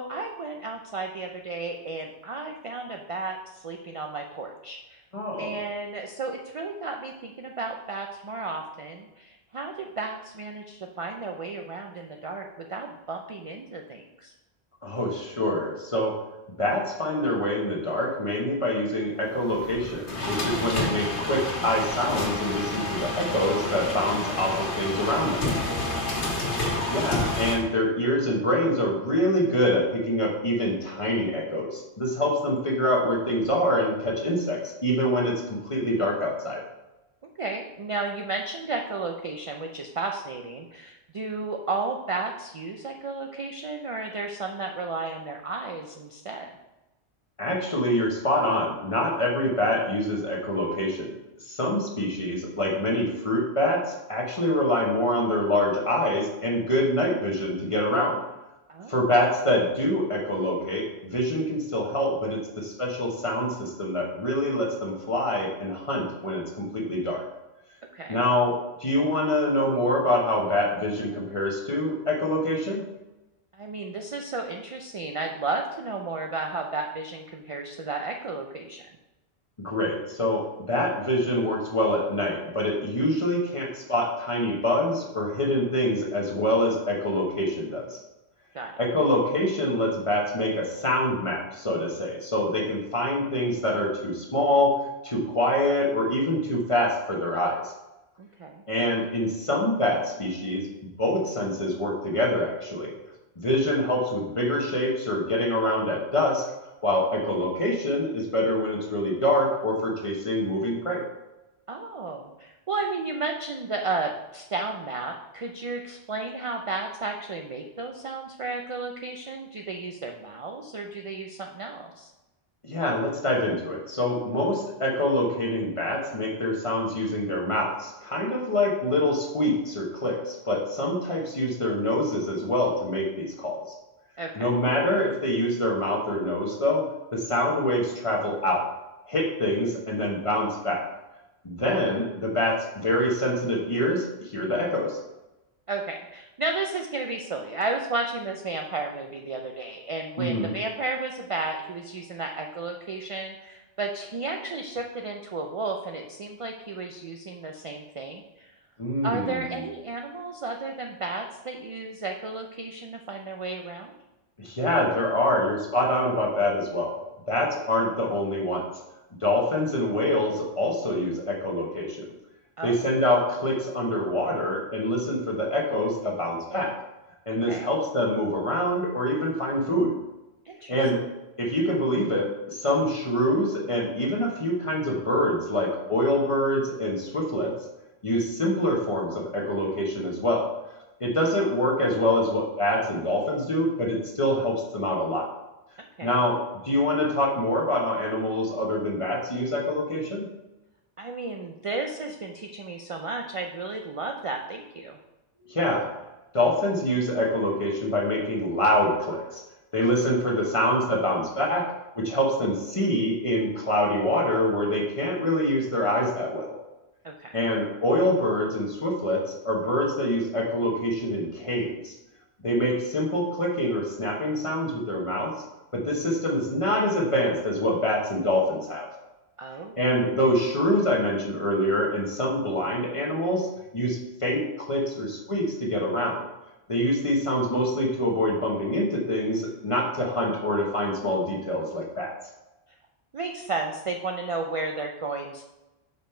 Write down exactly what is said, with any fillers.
I went outside the other day and I found a bat sleeping on my porch. Oh, And so it's really got me thinking about bats more often. How do bats manage to find their way around in the dark without bumping into things? oh, sure. So bats find their way in the dark mainly by using echolocation, which is when they make quick eye sounds and listen to the echoes that bounce off of things around them. Yeah, and their ears and brains are really good at picking up even tiny echoes. This helps them figure out where things are and catch insects, even when it's completely dark outside. Okay, now you mentioned echolocation, which is fascinating. Do all bats use echolocation, or are there some that rely on their eyes instead? Actually, you're spot on. Not every bat uses echolocation. Some species, like many fruit bats, actually rely more on their large eyes and good night vision to get around. For Oh, bats that do echolocate, vision can still help, but it's the special sound system that really lets them fly and hunt when it's completely dark. okay. Now, do you want to know more about how bat vision compares to echolocation? I mean, this is so interesting. I'd love to know more about how bat vision compares to that echolocation. Great. So bat vision works well at night, but it usually can't spot tiny bugs or hidden things as well as echolocation does. Got it. Echolocation lets bats make a sound map, so to say, so they can find things that are too small, too quiet, or even too fast for their eyes. Okay. And in some bat species, both senses work together actually. Vision helps with bigger shapes or getting around at dusk, while echolocation is better when it's really dark or for chasing moving prey. Oh, well, I mean, you mentioned the uh, sound map. Could you explain how bats actually make those sounds for echolocation? Do they use their mouths or do they use something else? Yeah, let's dive into it. So, most echolocating bats make their sounds using their mouths, kind of like little squeaks or clicks, but some types use their noses as well to make these calls. No Okay. matter if they use their mouth or nose, though, the sound waves travel out, hit things, and then bounce back. Then the bat's very sensitive ears hear the echoes. Okay. Now this is gonna be silly. I was watching this vampire movie the other day, and when the Hmm. vampire was a bat, he was using that echolocation, but he actually shifted into a wolf, and it seemed like he was using the same thing. Are there Hmm. any animals other than bats that use echolocation to find their way around? Yeah, there are. You're spot on about that as well. Bats aren't the only ones. Dolphins and whales also use echolocation. They Oh, send out clicks underwater and listen for the echoes that bounce back. And this okay. helps them move around or even find food. Interesting. And if you can believe it, some shrews and even a few kinds of birds, like oilbirds and swiftlets, use simpler forms of echolocation as well. It doesn't work as well as what bats and dolphins do, but it still helps them out a lot. Okay. Now, do you want to talk more about how animals other than bats use echolocation? I mean, this has been teaching me so much. I'd really love that. Thank you. Yeah, dolphins use echolocation by making loud clicks. They listen for the sounds that bounce back, which helps them see in cloudy water where they can't really use their eyes that well. Okay. And oil birds and swiftlets are birds that use echolocation in caves. They make simple clicking or snapping sounds with their mouths, but this system is not as advanced as what bats and dolphins have. Oh, And those shrews I mentioned earlier and some blind animals use faint clicks or squeaks to get around. They use these sounds mostly to avoid bumping into things, not to hunt or to find small details like bats. makes sense. They'd want to know where they're going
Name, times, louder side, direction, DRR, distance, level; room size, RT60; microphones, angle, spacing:
voice 1, 0.0-5.0 5.4-14.3 25.9-26.5 37.2-46.5 58.7-58.9 67.9-68.2 73.5-78.8 88.5-88.7 98.2-98.6 111.7-122.1 134.2-134.5 145.7-158.5 159.0-163.9 172.6-172.9 177.4-177.7 180.5-180.8 195.8-196.1 201.0-205.0 217.0-217.3 229.4-229.8 243.1-245.4, right 3 dB, 50° right, 3 dB, 0.4 m, -33 dB
voice 2, 5.1-5.5 14.8-16.2 16.6-25.5 26.9-36.6 47.4-51.2 51.4-58.2 58.9-67.2 68.1-72.8 79.6-88.0 88.8-94.8 95.0-97.7 98.7-100.7 101.0-102.9 103.4-106.4 106.8-111.0 122.6-133.6 134.4-138.6 139.1-140.8 141.4-145.0 150.2-150.5 158.8-159.6 164.4-166.9 167.3-168.6 169.2-172.0 172.6-176.7 177.3-179.9 180.7-181.0 181.4-187.5 188.0-190.5 191.0-195.3 196.0-196.4 196.6-200.3 205.4-205.9 206.3-209.4 209.7-211.7 211.9-216.5 217.3-222.0 222.4-225.3 225.7-228.9 229.8-233.5 233.7-236.2 236.7-242.1, left 1 dB, 30° left, -1 dB, 1.1 m, -25 dB
sound 1, 19.4-27.6, left 2 dB, 80° left, 1.7 m, -29 dB
5.4 x 5.1 x 4.4 m, 1.0 s
omnidirectional pair, 1.1 m